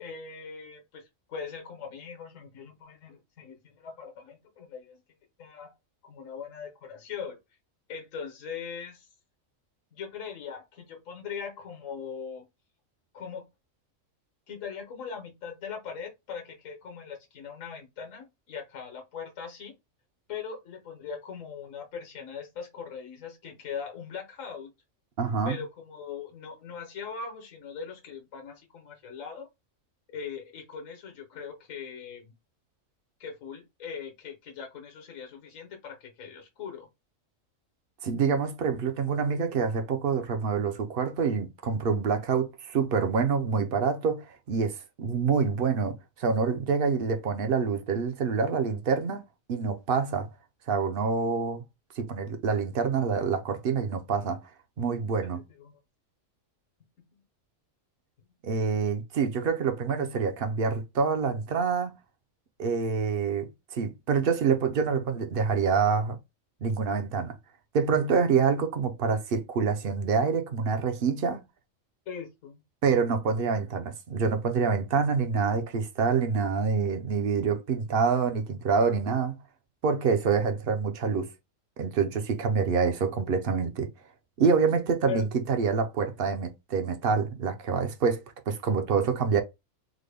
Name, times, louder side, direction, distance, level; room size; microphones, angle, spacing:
voice 1, 0.0-5.0 5.4-5.7 6.0-7.4 7.9-9.1 9.9-12.5 13.1-13.5 14.5-19.7 20.3-24.7 25.4-29.5 30.1-32.3 33.2-36.9 55.3-55.8 57.1-57.2 58.2-58.3 72.1-72.6 85.1-85.2, left 6 dB, 75° left, 1.3 m, -40 dB
voice 2, 25.2-25.6 38.0-49.2 49.5-50.3 50.7-51.6 52.0-54.4 54.8-55.4 58.4-61.9 62.6-66.2 66.6-67.3 67.7-71.4 72.8-79.3 79.8-81.3 81.8-83.9 84.4-89.4, right 5 dB, 55° right, 0.7 m, -26 dB
3.7 x 2.1 x 3.3 m
omnidirectional pair, 1.4 m